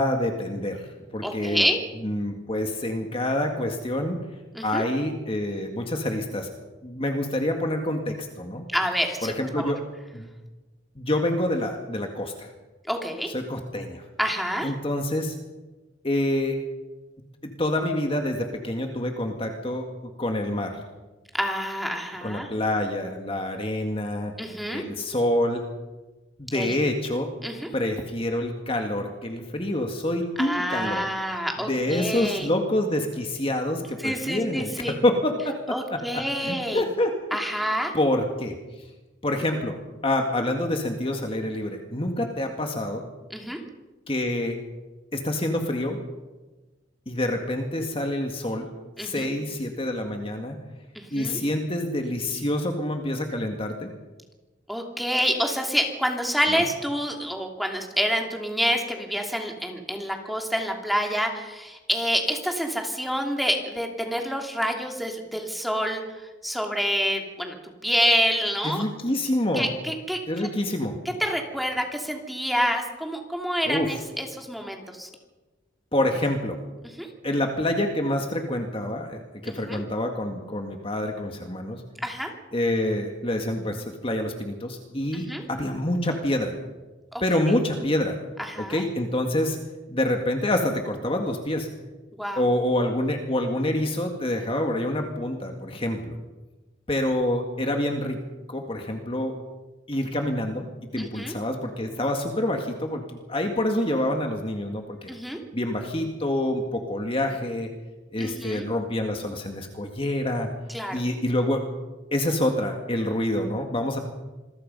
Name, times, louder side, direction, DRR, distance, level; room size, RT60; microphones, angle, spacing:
voice 1, 0.0-1.6 2.0-4.2 4.6-6.5 6.8-8.6 9.2-9.8 10.1-10.3 11.0-12.5 13.3-14.0 14.6-15.4 16.0-16.6 17.4-19.9 20.2-20.8 22.2-24.3 24.7-25.7 26.4-27.3 27.7-31.0 31.7-35.6 35.9-37.1 37.9-38.6 39.2-43.0 44.1-44.6 45.1-46.0 47.1-48.7 49.0-50.6 51.1-53.9 56.5-56.6 68.6-69.7 70.3-71.0 73.7-73.9 75.9-76.6 77.2-81.8 82.5-86.5 87.2-88.2 88.7-89.6 89.9-91.7 92.4-96.2 96.9-98.2 98.5-99.4 99.9-100.7 100.9-105.1 105.5-107.7 108.1-110.5 110.9-111.6 112.1-114.0, left 1 dB, 30° left, 3 dB, 2.0 m, -27 dB
voice 2, 1.2-1.8 4.5-4.8 8.7-9.7 12.8-13.3 14.2-14.7 21.3-22.5 24.4-24.8 26.5-26.8 27.4-27.7 30.4-32.5 34.0-34.9 35.7-36.8 37.3-37.9 43.3-43.6 49.0-49.3 50.9-51.4 54.7-67.6 67.8-68.8 69.5-70.5 71.2-75.1 77.0-77.1 79.4-79.8 82.0-82.3 85.1-85.4 87.1-87.5 88.4-88.8 92.2-92.4 101.0-101.4 105.1-105.4 108.2-108.6 110.7-111.0, equal, ahead, 2 dB, 2.9 m, -27 dB
27.0 x 22.0 x 5.5 m, 1.2 s
head